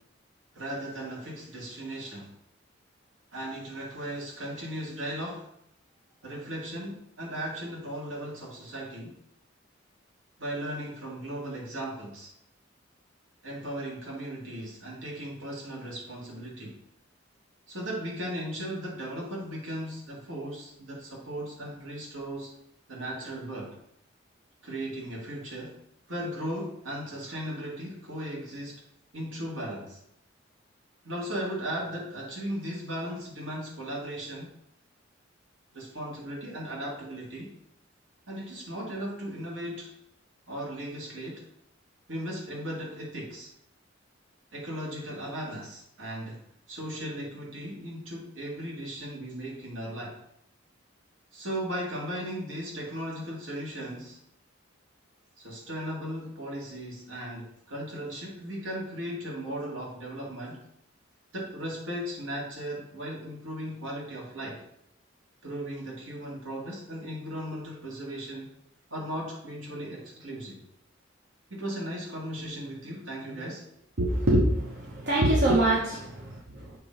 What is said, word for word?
rather than a fixed destination, and it requires continuous dialogue, reflection, and action at all levels of society by learning from global examples, empowering communities, and taking personal responsibility so that we can ensure that development becomes a force that supports and restores the natural world, creating a future where growth and sustainability coexist in true balance. And also, I would add that achieving this balance demands collaboration, responsibility, and adaptability, and it is not enough to innovate or legislate. We must embed ethics, ecological awareness, and social equity into every decision we make in our life. So, by combining these technological solutions, sustainable policies, and cultural shift, we can create a model of development that respects nature while improving quality of life, proving that human progress and environmental preservation are not mutually exclusive. It was a nice conversation with you. Thank you, guys. Thank you so much.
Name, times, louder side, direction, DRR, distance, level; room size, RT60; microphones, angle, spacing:
voice 1, 0.5-2.3 3.3-5.4 6.2-9.1 10.4-12.3 13.4-16.7 17.7-22.5 22.9-23.8 24.6-25.7 26.1-28.8 29.1-30.0 31.0-34.5 35.7-37.5 38.3-39.9 40.5-41.4 42.1-43.5 44.5-46.4 46.7-50.2 51.3-54.2 55.4-60.6 61.3-64.6 65.4-68.5 68.9-70.6 71.5-73.7, right 1 dB, 80° right, -3 dB, 2.0 m, -37 dB
voice 2, 74.0-76.7, right 1 dB, 60° right, -4 dB, 0.9 m, -24 dB
6.7 x 3.0 x 5.1 m, 0.75 s
head